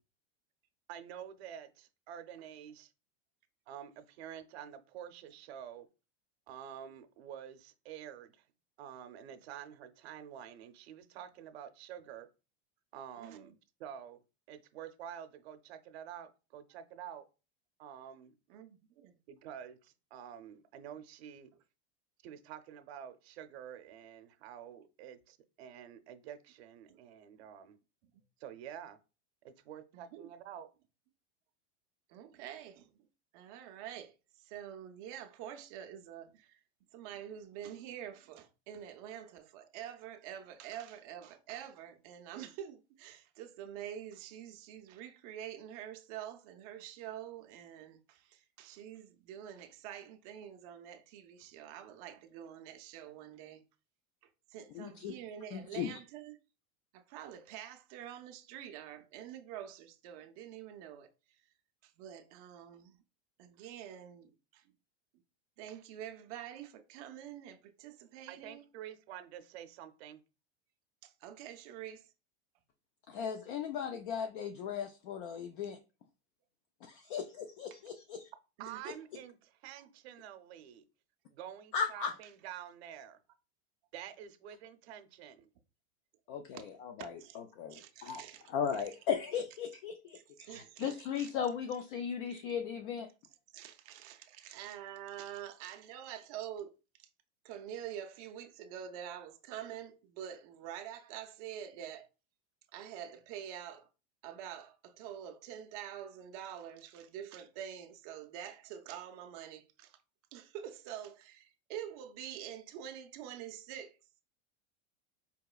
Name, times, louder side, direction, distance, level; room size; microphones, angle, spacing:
voice 1, 0.9-2.9 3.7-5.9 6.5-8.5 8.8-12.3 12.9-13.5 13.8-14.2 14.5-17.2 17.8-18.3 19.3-21.5 22.2-27.8 28.4-29.0 29.4-30.7 68.3-70.2 78.6-80.8 81.3-83.2 83.9-85.5, right 9 dB, 75° right, 0.6 m, -48 dB
voice 2, 13.2-13.5 18.5-19.2 26.9-27.0 28.1-28.2 29.9-30.3 32.1-33.1 33.3-36.6 36.9-53.6 54.2-56.4 56.9-61.5 61.8-63.0 63.4-64.7 65.6-68.7 71.0-72.1 77.7-77.8 78.6-78.9 86.5-86.6 87.0-87.4 87.7-88.8 90.4-91.3 92.3-92.4 93.5-96.7 97.0-97.1 97.4-102.1 102.7-103.9 104.2-110.0 110.3-114.0, right 10 dB, 35° right, 0.4 m, -47 dB
voice 3, 54.7-55.1 55.5-55.9 73.1-75.8 76.8-78.3 81.7-82.1 86.3-87.1 87.6-88.2 88.5-93.1, left 7 dB, 50° left, 0.4 m, -37 dB
4.6 x 2.9 x 2.3 m
supercardioid pair, 165°, 33 cm